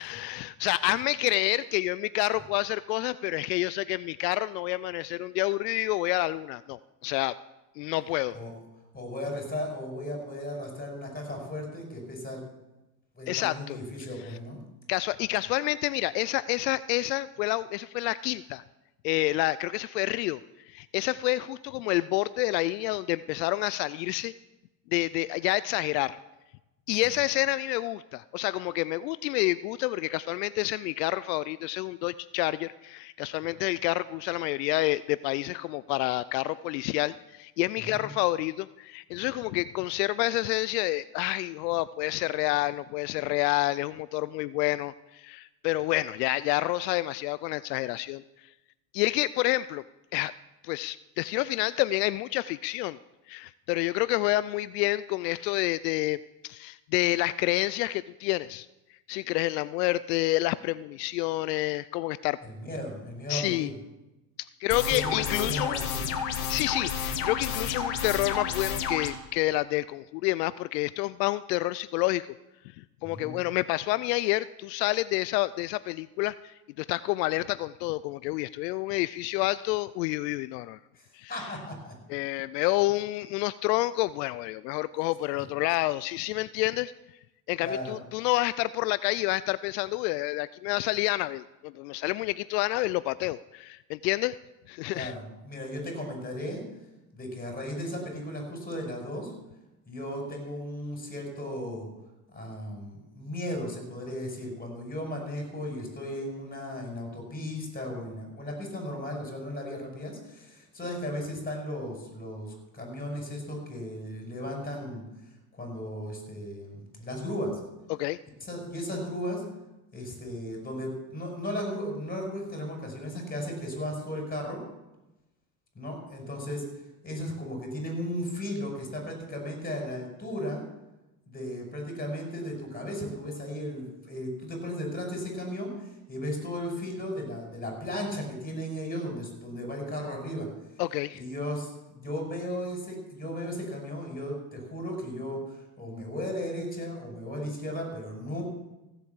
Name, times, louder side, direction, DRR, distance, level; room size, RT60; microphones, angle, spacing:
voice 1, 0.0-7.4 7.8-8.4 13.3-13.8 14.9-18.6 19.0-20.4 20.7-24.3 24.9-26.2 26.9-48.2 48.9-49.8 50.1-50.3 50.6-53.0 53.3-56.2 56.4-58.7 59.1-62.4 63.3-63.7 64.4-65.7 66.5-72.3 73.0-80.8 81.1-81.3 82.1-86.9 87.5-94.4 94.7-95.1 117.9-118.2 140.8-141.2, left 18 dB, 80° left, 17 dB, 0.5 m, -28 dB
voice 2, 8.9-12.4 13.2-14.6 27.0-27.2 37.8-38.1 62.4-63.7 64.9-66.1 73.0-73.4 81.0-81.9 87.6-88.0 94.9-96.6 97.1-99.3 99.9-101.9 102.3-115.0 115.5-117.6 118.4-119.4 119.9-124.6 125.7-126.6 127.0-130.6 131.3-140.5 141.1-148.4, left 1 dB, 20° left, 2 dB, 6.1 m, -35 dB
sound 1, 64.7-69.1, left 7 dB, 50° left, 1.9 m, -31 dB
16.0 x 8.1 x 7.3 m, 0.99 s
supercardioid pair, 100°, 48 cm